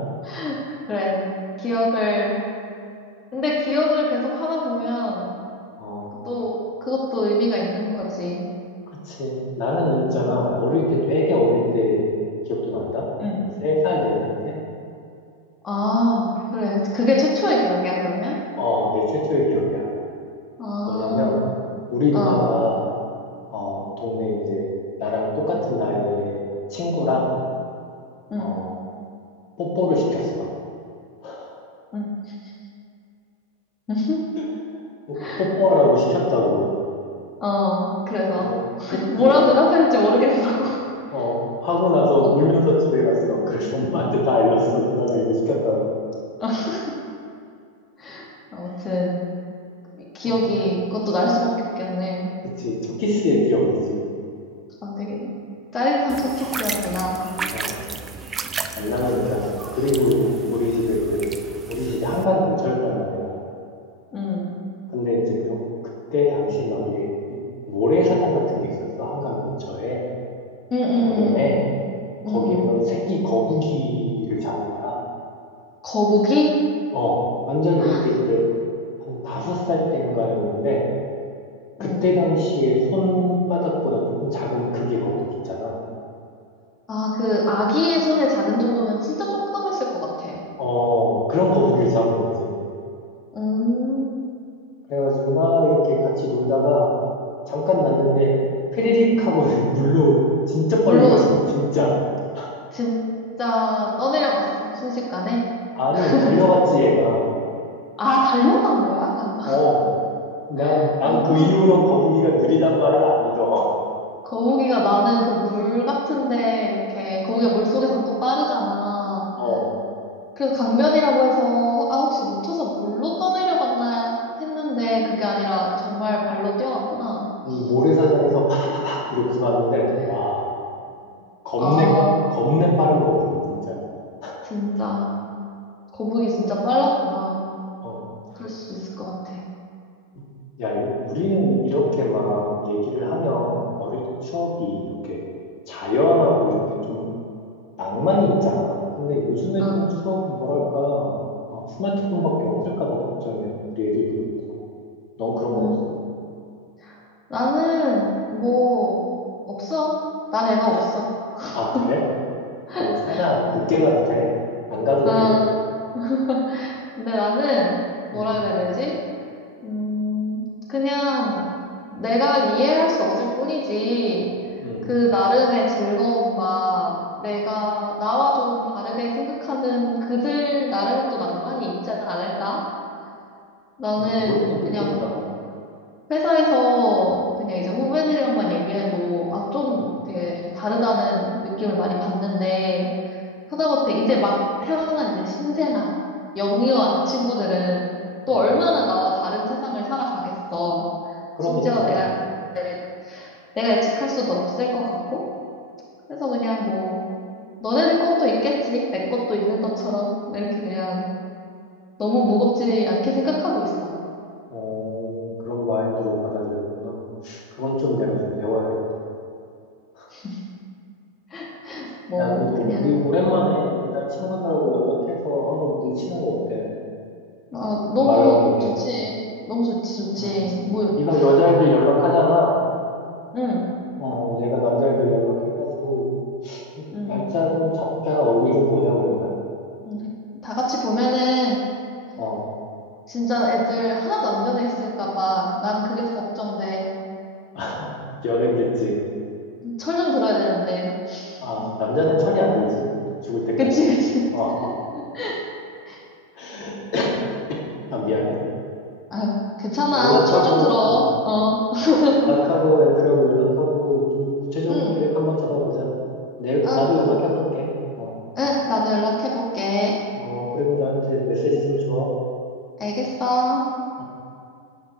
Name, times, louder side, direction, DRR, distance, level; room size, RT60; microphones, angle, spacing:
voice 1, 0.2-1.3 1.6-2.4 3.3-5.4 6.2-8.4 10.3-10.4 13.2-13.4 15.6-18.4 20.6-21.4 22.1-22.4 28.3-28.5 31.9-32.1 33.9-34.2 35.2-35.4 37.4-38.5 38.8-40.8 42.2-42.4 46.4-46.8 48.0-48.3 48.5-49.2 50.1-52.3 54.8-55.3 55.7-57.2 64.1-64.5 70.7-71.6 72.2-72.6 75.8-76.5 77.8-78.0 81.8-82.1 86.9-90.4 93.3-94.2 100.8-101.2 102.7-103.0 103.4-105.4 105.9-106.3 108.0-109.6 110.6-110.8 111.0-111.5 114.2-119.3 120.4-124.1 124.4-127.2 127.5-127.7 131.6-132.1 134.4-135.1 135.9-137.5 138.3-139.4 149.6-149.9 155.5-155.8 156.8-156.9 157.3-159.0 159.6-159.9 160.3-161.1 161.3-161.6 162.7-163.2 165.0-165.4 165.9-167.7 168.1-168.9 169.6-171.4 171.9-174.3 174.9-182.6 183.8-185.0 186.1-192.9 193.5-194.3 194.6-195.9 196.3-197.9 198.3-200.2 200.5-200.8 201.5-202.1 202.5-202.8 203.0-205.2 206.1-207.0 207.6-211.0 212.0-214.0 220.1-220.4 221.3-222.9 227.5-229.2 229.5-230.9 233.3-233.6 236.9-237.2 239.8-240.1 240.4-241.6 243.1-246.8 249.6-251.4 253.6-254.2 255.1-255.4 255.9-256.0 259.1-262.3 264.7-264.9 266.6-266.8 268.4-269.9 272.8-273.6, left 1 dB, 20° left, -4 dB, 2.3 m, -22 dB
voice 2, 9.1-12.0 12.5-13.1 13.6-14.5 18.6-19.9 20.9-21.4 21.9-22.8 23.5-24.6 25.0-26.4 26.7-27.3 28.4-28.7 29.6-30.5 31.2-31.5 34.4-34.5 35.1-36.7 38.4-38.6 38.9-39.4 41.1-41.4 41.6-45.8 50.2-50.4 52.6-54.0 57.5-57.8 58.8-61.2 61.7-63.4 64.9-65.6 66.1-67.4 67.7-68.7 69.0-70.0 71.0-71.6 72.3-74.9 76.9-77.2 77.5-78.4 79.0-80.8 81.8-85.7 90.6-92.5 94.9-96.9 97.5-98.3 98.7-100.2 100.5-101.2 101.5-101.9 102.3-102.5 105.8-107.2 109.5-109.8 110.5-113.6 119.4-119.7 127.4-130.5 131.4-133.8 134.2-134.3 137.8-138.0 140.6-145.2 145.7-146.6 146.9-147.0 147.8-151.2 151.5-153.0 153.2-154.0 155.2-155.7 161.5-162.0 162.8-164.3 164.7-165.3 168.1-168.3 174.6-174.9 184.0-184.7 185.0-185.2 198.3-198.4 201.4-202.0 214.5-216.9 217.2-218.8 220.0-220.1 222.1-226.7 228.0-228.7 230.2-230.3 230.9-232.5 234.0-236.1 236.4-239.3 242.2-242.4 247.5-247.9 248.2-248.9 251.4-252.9 253.2-253.6 254.3-254.5 256.4-257.1 257.9-258.4 259.9-261.0 262.3-265.9 266.4-267.7 268.0-268.1 270.2-272.1 274.0-274.1, left 1 dB, 45° left, -3 dB, 2.6 m, -21 dB
sound 1, 56.1-62.2, right 4 dB, 20° right, 0.6 m, -33 dB
12.0 x 9.5 x 4.6 m, 2.3 s
figure-of-eight pair, 90°, 0 cm